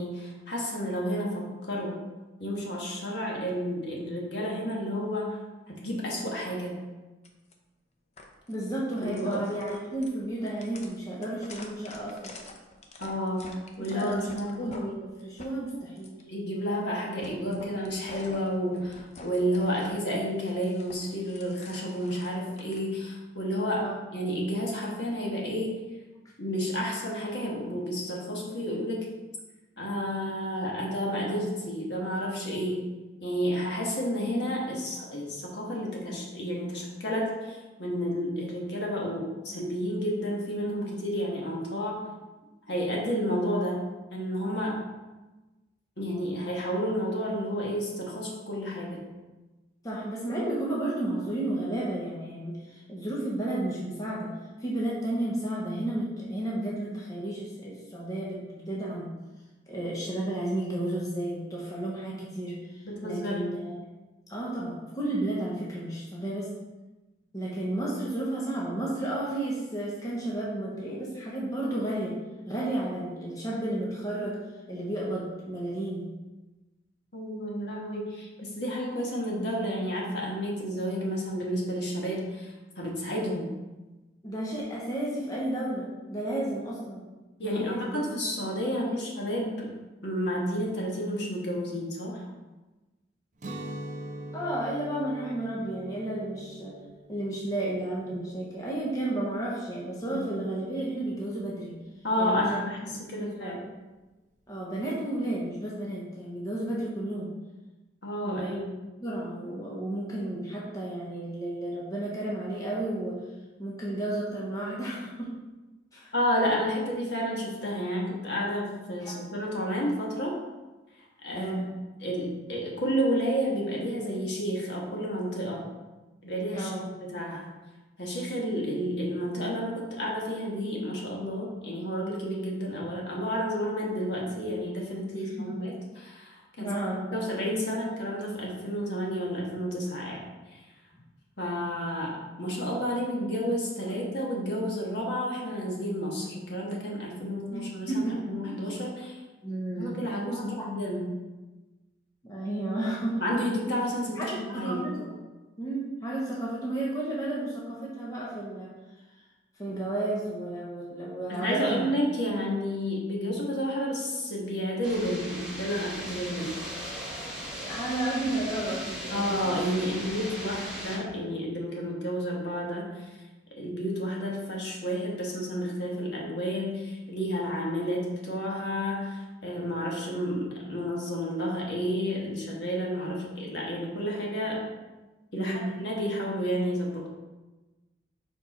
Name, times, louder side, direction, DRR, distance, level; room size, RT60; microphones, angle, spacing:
voice 1, 0.0-1.9 2.4-5.4 5.7-6.7 9.0-9.5 13.0-14.7 16.3-25.7 26.4-29.1 29.8-32.8 33.2-42.0 42.7-43.8 44.1-44.8 46.0-49.0 62.8-63.5 77.1-83.5 87.4-89.7 90.0-92.3 100.1-100.4 102.0-103.6 108.0-108.7 116.1-120.4 121.2-121.7 122.0-125.6 126.2-126.7 127.0-127.5 128.0-136.8 137.1-140.2 140.5-140.6 141.4-149.2 149.8-151.1 153.2-154.8 161.3-166.6 169.1-173.1 173.6-184.6 185.3-187.1, equal, 60° left, -3 dB, 1.4 m, -31 dB
sound 1, 7.2-7.5 8.2-8.6 8.9-14.8 15.2-16.2 16.7-16.9 17.2-19.9 20.3-22.8, left 2 dB, 35° left, 0.6 m, -47 dB
voice 2, 8.5-12.3 13.9-16.2 23.8-23.9 49.8-54.3 54.6-59.1 59.7-63.7 64.3-66.5 67.3-72.2 72.5-74.4 74.7-76.1 84.2-87.0 87.4-88.0 88.7-89.0 94.3-96.7 97.1-101.8 102.2-103.6 104.5-107.4 108.2-108.6 109.0-113.2 113.6-115.3 115.9-116.1 119.0-119.1 121.3-121.7 126.5-126.8 135.1-135.6 136.6-137.5 147.5-148.6 149.4-150.0 150.3-150.6 152.2-153.2 154.2-155.1 155.6-158.7 159.6-161.9 167.6-169.3 185.4-185.8, right 1 dB, 20° left, -5 dB, 0.9 m, -32 dB
Guitar, 93.4-99.2, right 1 dB, 40° right, 0.6 m, -43 dB
sound 2, 164.8-171.0, equal, 5° right, 1.2 m, -38 dB
5.3 x 4.6 x 4.3 m, 1.1 s
head